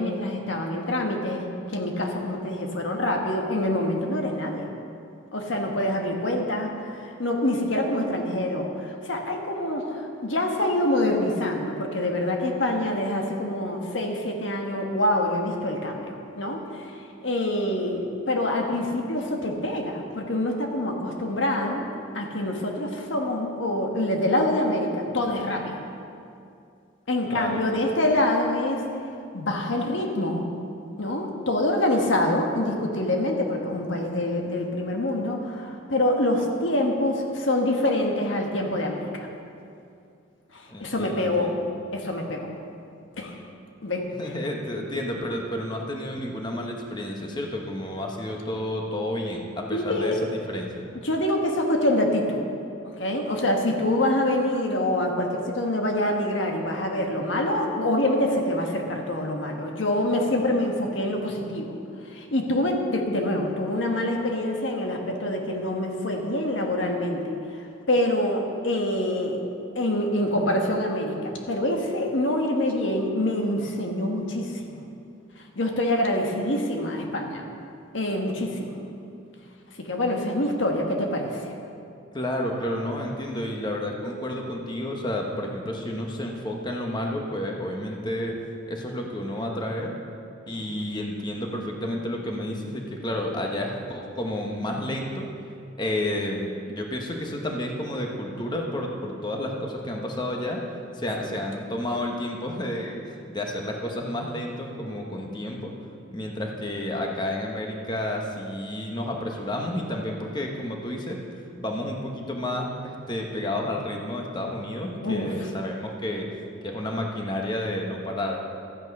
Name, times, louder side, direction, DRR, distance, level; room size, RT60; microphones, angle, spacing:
voice 1, 0.0-4.7 5.3-16.9 17.2-21.9 22.1-25.8 27.1-28.9 29.3-30.5 31.0-39.3 40.5-41.6 41.9-42.5 43.2-43.4 43.8-44.1 49.7-50.2 51.0-52.4 52.8-61.8 62.1-69.4 69.7-74.8 75.4-77.4 77.9-78.8 79.8-81.5 90.5-90.7 115.0-115.3, left 1 dB, 75° left, 2 dB, 1.4 m, -26 dB
voice 2, 27.3-27.9 40.7-41.5 44.2-50.8 82.1-88.4 88.7-90.0 90.5-95.3 95.8-100.7 100.9-105.7 106.1-116.3 116.6-118.4, left 1 dB, 25° left, 1 dB, 1.2 m, -31 dB
13.0 x 9.2 x 5.4 m, 2.5 s
head